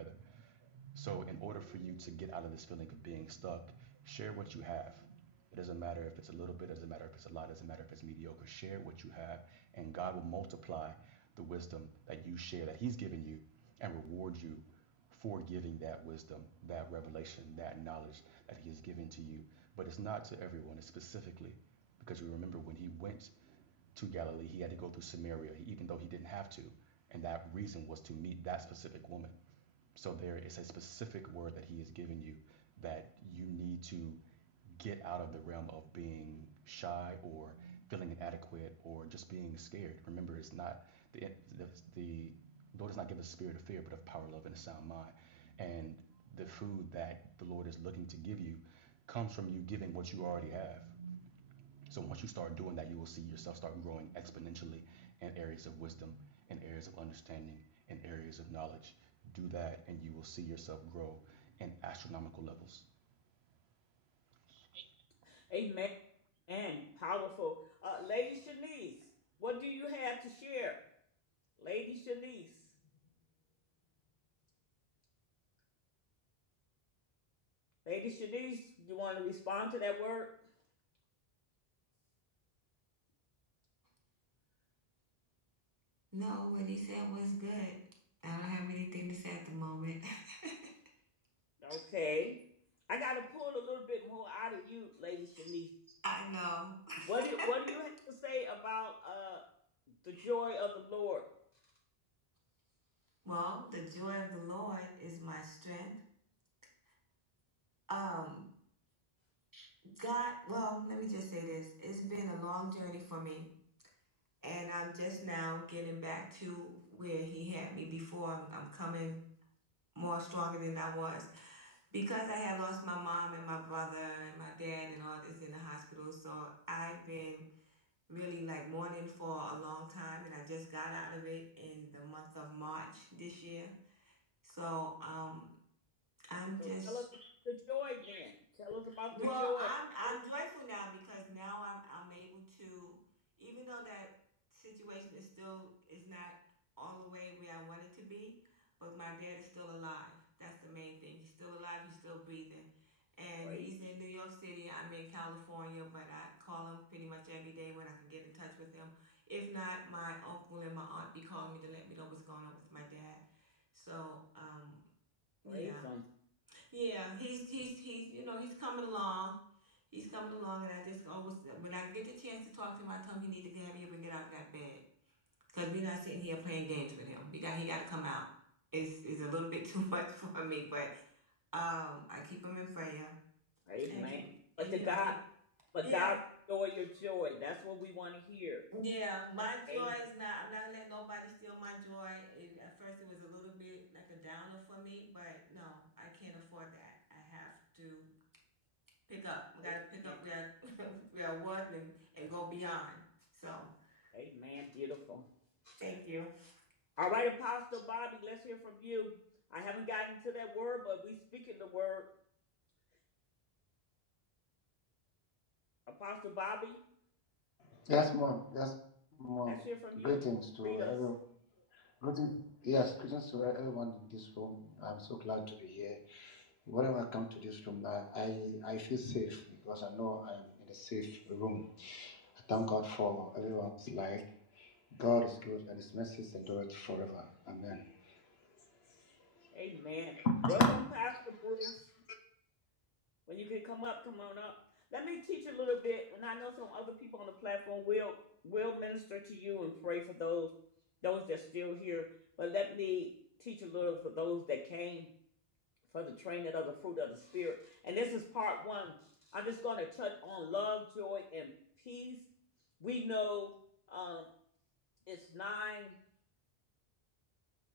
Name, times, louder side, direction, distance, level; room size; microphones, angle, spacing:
voice 1, 0.0-21.7 22.0-62.9 64.3-64.9, right 8 dB, 85° right, 0.9 m, -45 dB
voice 2, 65.3-65.9 66.5-67.6 67.8-68.9 69.4-70.8 71.6-72.5 77.9-80.3 91.6-92.4 92.9-95.7 97.1-97.9 98.2-99.4 100.0-101.2 136.6-137.0 137.5-138.3 138.6-139.1 139.4-139.7 153.4-153.7 165.5-166.0 183.7-184.2 184.6-185.1 185.7-186.2 186.5-188.6 189.7-189.8 199.6-199.7 200.0-200.1 204.1-205.2 205.6-205.8 207.0-209.1 209.5-212.0 215.9-216.8 219.5-220.2 220.6-220.9 239.5-240.2 240.5-241.9 243.3-244.5 244.9-248.1 248.4-250.5 251.0-252.1 252.4-253.1 253.4-255.1 255.9-261.5 261.9-262.2 262.8-263.5 263.9-264.3 265.1-266.0, left 4 dB, 50° left, 0.7 m, -39 dB
voice 3, 86.1-87.8 88.2-90.7 91.7-91.8 95.4-95.5 96.0-97.5 100.1-100.3 103.2-105.9 107.9-108.5 109.5-113.5 114.4-119.2 119.9-127.5 128.1-133.7 134.0-134.1 134.4-135.5 136.2-137.3 138.0-138.2 138.9-143.0 143.4-144.1 144.5-146.3 146.8-148.3 148.8-152.7 153.2-163.2 163.7-164.8 165.4-165.9 166.5-169.4 169.9-174.8 175.5-178.2 178.7-181.0 181.5-183.2 183.9-184.3 184.6-185.1 185.8-186.2 188.7-198.0 199.1-203.0 203.4-203.7 203.9-204.1 205.8-206.6, right 1 dB, 20° right, 1.4 m, -43 dB
voice 4, 217.7-218.7 219.2-219.6 220.0-221.1 222.0-222.3 222.6-232.2 232.5-234.2 234.6-234.7 235.0-238.2 240.2-240.7 241.6-241.7, left 3 dB, 80° left, 1.2 m, -37 dB
8.6 x 2.9 x 6.1 m
omnidirectional pair, 1.0 m